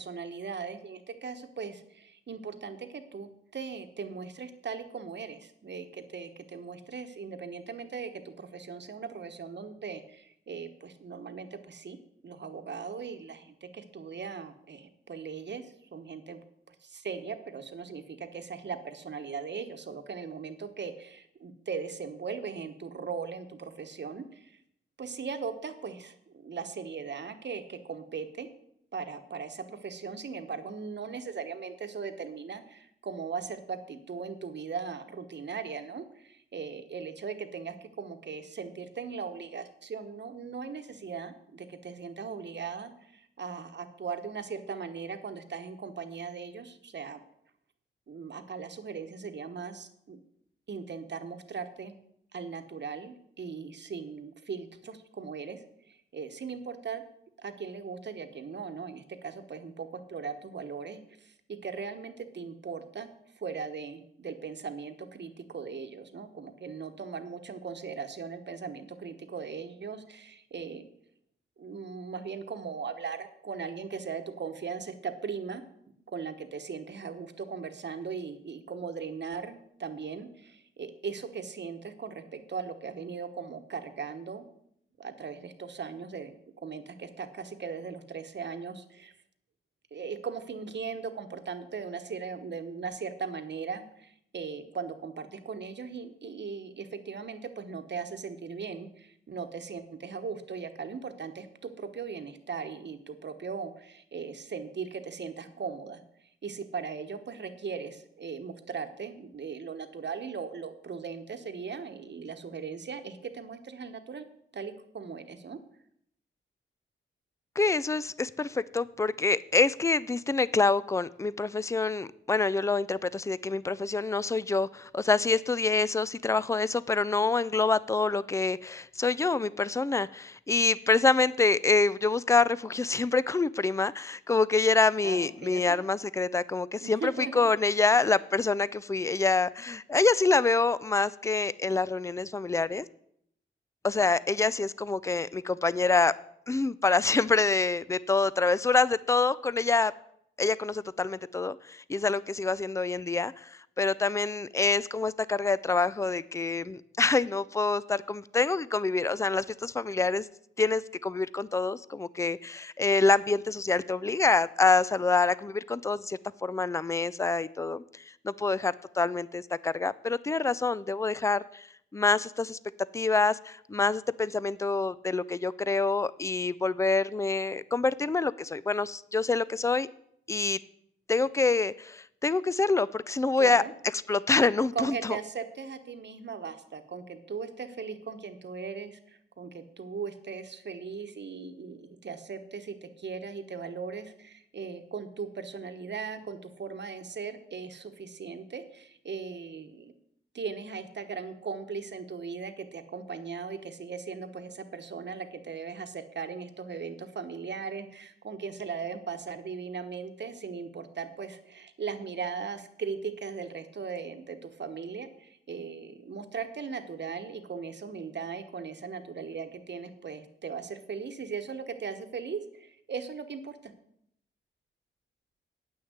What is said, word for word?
personalidades, y en este caso, pues, importante que tú te, te muestres tal y como eres, de que te, que te muestres independientemente de que tu profesión sea una profesión donde, eh, pues, normalmente, pues sí, los abogados y la gente que estudia, eh, pues, leyes son gente, pues, seria, pero eso no significa que esa es la personalidad de ellos, solo que en el momento que te desenvuelves en tu rol, en tu profesión, pues sí adoptas, pues, la seriedad que, que compete para, para esa profesión. Sin embargo, no necesariamente eso determina cómo va a ser tu actitud en tu vida rutinaria, ¿no? Eh, el hecho de que tengas que como que sentirte en la obligación, no, no hay necesidad de que te sientas obligada a actuar de una cierta manera cuando estás en compañía de ellos. O sea, acá la sugerencia sería más intentar mostrarte al natural y sin filtros como eres, eh, sin importar a quién le gusta y a quién no, ¿no? En este caso, pues, un poco explorar tus valores y qué realmente te importa fuera de, del pensamiento crítico de ellos, ¿no? Como que no tomar mucho en consideración el pensamiento crítico de ellos, eh, más bien como hablar con alguien que sea de tu confianza, esta prima con la que te sientes a gusto conversando y, y como drenar también eh, eso que sientes con respecto a lo que has venido como cargando a través de estos años. De, comentas que estás casi que desde los trece años, es eh, como fingiendo, comportándote de una, de una cierta manera eh, cuando compartes con ellos y, y, y efectivamente, pues, no te hace sentir bien, no te sientes a gusto, y acá lo importante es tu propio bienestar y, y tu propio eh, sentir que te sientas cómoda. Y si para ello, pues, requieres eh, mostrarte eh, lo natural, y lo, lo prudente sería, y la sugerencia es que te muestres al natural, tal y como eres, ¿no? Que eso es, es perfecto, porque es que diste en el clavo con mi profesión. Bueno, yo lo interpreto así, de que mi profesión no soy yo. O sea, sí estudié eso, sí trabajo de eso, pero no engloba todo lo que soy yo, mi persona. Y precisamente eh, yo buscaba refugio siempre con mi prima, como que ella era Ah, mi, mi fíjate. arma secreta, como que siempre fui con ella, la persona que fui. Ella, ella sí la veo más que en las reuniones familiares. O sea, ella sí es como que mi compañera para siempre de, de todo, travesuras, de todo. Con ella, ella conoce totalmente todo y es algo que sigo haciendo hoy en día. Pero también es como esta carga de trabajo de que, ay, no puedo estar, con, tengo que convivir. O sea, en las fiestas familiares tienes que convivir con todos, como que eh, el ambiente social te obliga a, a saludar, a convivir con todos de cierta forma en la mesa y todo. No puedo dejar totalmente esta carga, pero tienes razón, debo dejar más estas expectativas, más este pensamiento de lo que yo creo y volverme, convertirme en lo que soy. Bueno, s- yo sé lo que soy y tengo que, tengo que serlo, porque si no voy a Claro. explotar en un Con que te punto. aceptes a ti misma basta, con que tú estés feliz con quien tú eres, con que tú estés feliz y, y- y te aceptes y te quieras y te valores eh, con tu personalidad, con tu forma de ser, es suficiente. Eh, tienes a esta gran cómplice en tu vida que te ha acompañado y que sigue siendo, pues, esa persona a la que te debes acercar en estos eventos familiares, con quien se la deben pasar divinamente, sin importar, pues, las miradas críticas del resto de, de tu familia. Eh, mostrarte al natural y con esa humildad y con esa naturalidad que tienes, pues, te va a hacer feliz, y si eso es lo que te hace feliz, eso es lo que importa.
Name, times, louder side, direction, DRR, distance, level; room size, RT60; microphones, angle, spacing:
voice 1, 0.0-12.0 12.2-15.7 15.9-16.4 16.7-24.6 25.0-28.5 28.9-47.2 48.1-50.2 50.7-52.0 52.3-57.0 57.4-63.1 63.4-70.8 71.6-75.6 76.1-84.4 85.0-89.1 89.9-106.0 106.4-114.2 114.5-115.6 135.0-135.8 136.8-137.5 183.4-183.7 184.7-199.9 200.3-223.7, right 5 dB, 60° right, 8 dB, 1.2 m, -38 dB
voice 2, 117.6-142.9 143.8-146.1 146.5-149.9 150.4-153.5 153.8-160.2 160.6-171.7 171.9-172.6 172.9-179.9 180.3-180.6 181.1-183.6 184.1-185.2, left 3 dB, 15° left, 19 dB, 0.4 m, -26 dB
8.8 x 6.3 x 8.0 m, 0.71 s
cardioid pair, 60°, 21 cm